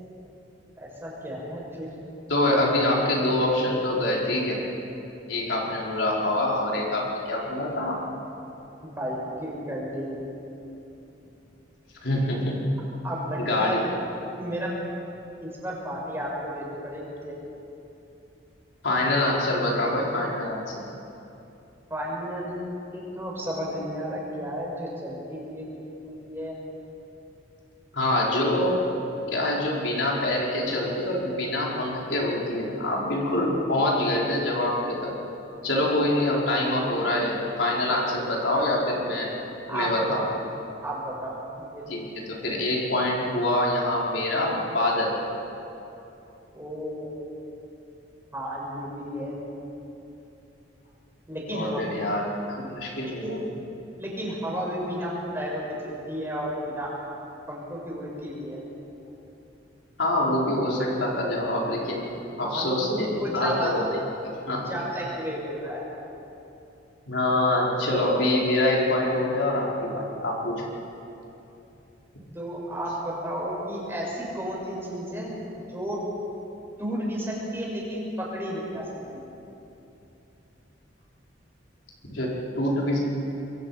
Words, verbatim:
ऐसा क्या है जो। तो अभी आपके दो ऑप्शन तो गए, ठीक है। एक आपने बोला हवा, और एक आपने क्या बोला था? बाइक के गड्ढे। अब बढ़िया है। गाड़ी। मेरा इस बार पार्टी आपको देनी पड़ेगी फिर। फाइनल आंसर बताओ भाई, फाइनल आंसर। फाइनली तो अब समझ नहीं आ रहा क्या है जो चलती फिरती है। हाँ, जो क्या है, जो बिना पैर के चलती है और बिना पंख के होती है। हाँ बिल्कुल, पहुंच गए थे जवाब के तक। चलो कोई नहीं, अब टाइम अप हो रहा है, फाइनल आंसर बताओ या फिर मैं मैं आप बताओ। बताओ। आप बताओ ठीक है। ठीक है, तो फिर एक पॉइंट हुआ यहाँ मेरा। बादल। ओ हाँ ये भी है। लेकिन और हम यार, मुश्किल नहीं है। लेकिन हवा भी बिना पैरों के चलती है और बिना पंखों की उड़ती भी है। हाँ वो भी हो सकता था जवाब, लेकिन हाँ वो अफसोस के वो ज्यादा बादल नहीं। हाँ। ज्यादा एक्यूरेट हो रहा है। हाँ चलो, अभी मेरा एक पॉइंट हो गया और आपकी बारी, आप पूछो। तो आप बताओ कि ऐसी कौन सी चीज है जो टूट भी सकती है लेकिन पकड़ी नहीं जा सकती। जो टूट भी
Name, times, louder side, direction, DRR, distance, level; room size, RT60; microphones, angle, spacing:
voice 1, 0.8-1.9 8.8-10.2 13.0-13.7 14.3-14.7 15.4-17.3 21.9-22.6 22.9-25.8 26.0-26.5 39.7-40.0 40.8-42.0 46.5-47.1 48.3-49.4 51.3-51.9 53.2-53.3 54.0-56.9 57.5-58.6 62.4-63.7 64.6-65.8 72.3-75.3 75.6-76.0 76.8-79.2, equal, 10° right, -4 dB, 6.3 m, -32 dB
voice 2, 2.3-4.6 5.3-8.0 12.0-12.6 13.4-13.8 18.8-20.8 27.9-28.8 29.3-35.1 35.6-39.3 39.7-40.4 41.9-45.1 51.5-53.4 60.0-62.0 62.4-63.8 64.2-64.7 67.1-70.7 82.1-83.0, left 1 dB, 70° left, -3 dB, 4.6 m, -25 dB
26.5 x 23.5 x 5.7 m, 2.9 s
head